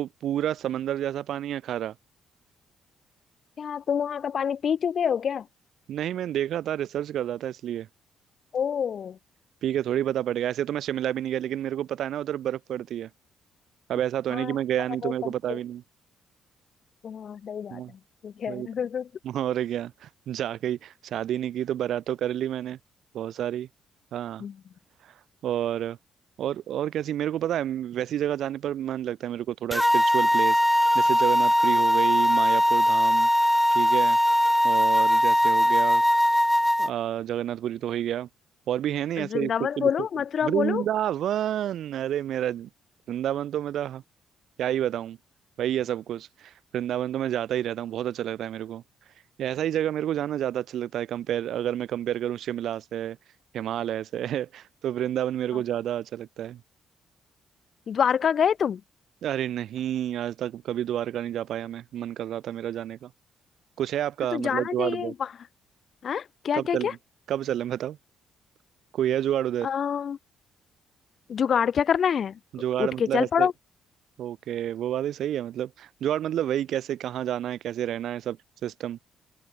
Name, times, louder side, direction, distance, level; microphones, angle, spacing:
voice 1, 0.0-1.9 5.9-7.9 9.6-13.1 13.9-15.8 17.7-17.9 18.5-18.7 19.2-22.8 23.1-23.7 24.1-24.4 25.4-26.0 26.4-33.3 33.7-34.2 34.6-36.0 36.8-38.3 38.7-39.5 39.8-39.9 40.4-42.7 43.1-44.0 44.6-45.2 45.6-48.8 49.4-53.2 53.5-56.6 59.2-63.1 63.8-65.1 66.5-66.9 67.3-68.0 68.9-69.7 72.5-73.5 74.2-79.0, right 11 dB, 75° right, 3.4 m, -29 dB
voice 2, 3.6-5.5 8.5-9.2 14.3-14.6 15.0-15.6 17.0-19.1 24.4-24.6 39.2-40.8 55.5-55.6 57.9-58.8 64.3-65.3 66.0-66.9 69.6-70.2 71.3-72.4 72.8-73.5, left 7 dB, 55° left, 5.1 m, -27 dB
sound 1, 29.7-36.9, equal, 5° left, 0.6 m, -20 dB
cardioid pair, 90°, 0 cm